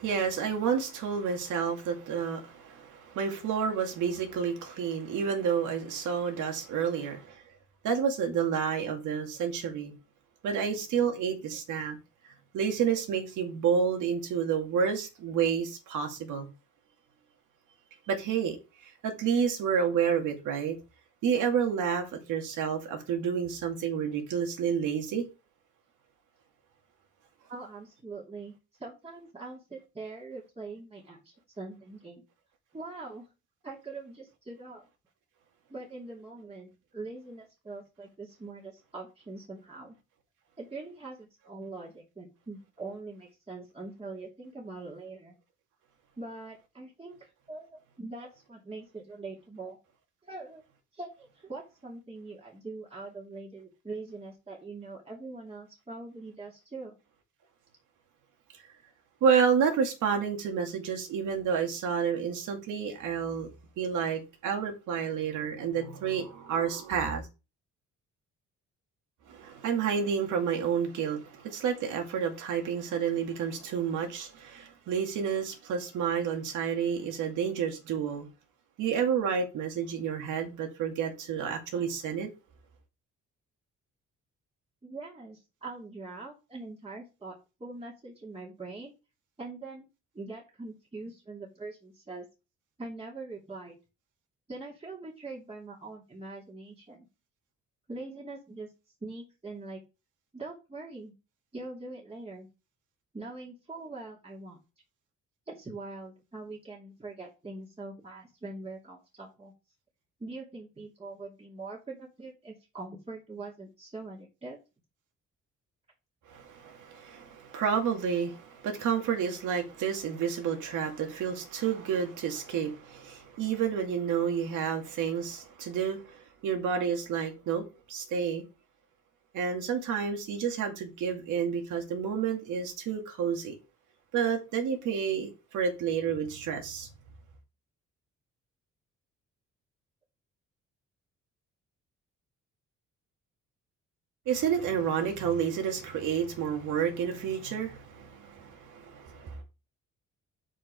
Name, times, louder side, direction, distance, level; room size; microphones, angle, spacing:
voice 1, 0.0-7.4 7.8-9.9 10.4-12.0 12.5-16.5 18.1-18.6 18.8-20.8 21.2-25.2 59.2-63.5 63.8-67.2 69.3-78.3 78.8-82.3 116.3-128.4 129.3-133.5 134.1-136.9 144.3-149.4, right 7 dB, 85° right, 2.3 m, -30 dB
voice 2, 27.5-32.2 32.7-33.3 33.6-34.9 35.7-40.0 40.6-45.3 46.2-49.8 50.2-50.6 50.9-57.0 84.8-88.9 89.4-89.9 90.1-92.3 92.8-93.8 94.5-97.1 97.9-98.7 99.0-99.8 100.3-101.1 101.5-102.5 103.1-104.6 105.5-109.5 110.2-114.6, right 3 dB, 20° right, 2.6 m, -43 dB
7.6 x 5.1 x 4.8 m
cardioid pair, 90°, 30 cm